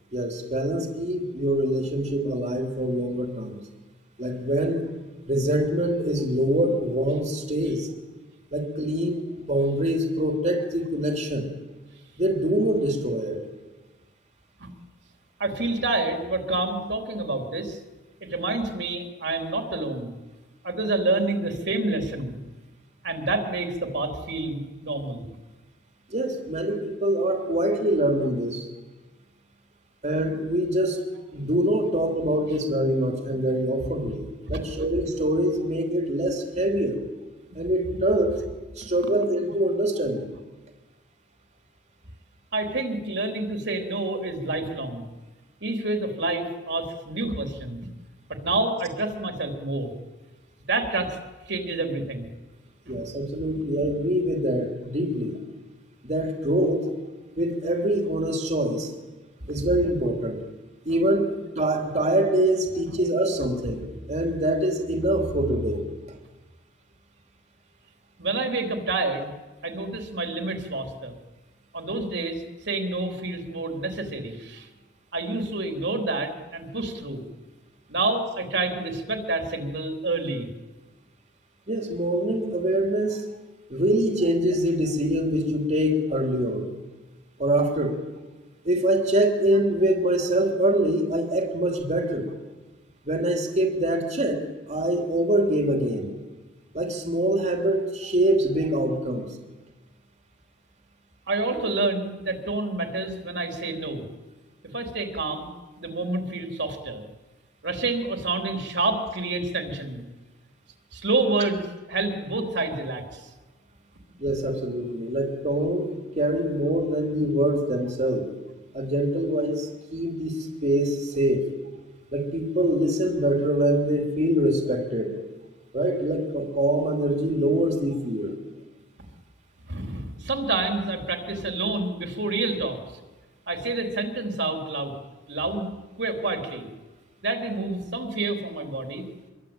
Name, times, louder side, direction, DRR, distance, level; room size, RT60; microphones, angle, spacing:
voice 1, 0.1-3.6 4.2-4.8 5.3-7.9 8.5-9.2 9.5-11.5 12.2-13.4 26.1-28.7 30.0-31.0 31.3-37.0 37.5-38.5 38.8-40.3 52.9-55.4 56.0-56.8 57.4-58.9 59.5-60.4 60.8-65.8 81.7-83.2 83.7-86.6 87.4-88.0 88.6-92.3 93.0-94.4 94.7-96.1 96.7-99.3 114.2-118.3 118.7-121.4 122.1-125.2 125.7-128.3, right 1 dB, 40° right, 3 dB, 3.2 m, -24 dB
voice 2, 15.4-17.8 18.2-20.1 20.6-22.3 23.0-25.2 34.5-34.6 37.6-37.7 42.5-45.0 45.6-47.9 48.3-49.9 50.7-51.2 51.5-52.3 52.9-53.1 68.2-69.3 69.6-71.1 71.7-74.7 75.1-77.2 77.9-80.5 101.3-104.0 104.7-105.5 105.8-107.0 107.6-110.0 110.9-111.6 111.9-113.3 129.6-132.8 133.5-134.9 135.3-135.7 136.0-136.7 137.2-139.1, right 2 dB, 65° right, 4 dB, 3.9 m, -28 dB
26.5 x 23.5 x 9.0 m, 1.2 s
head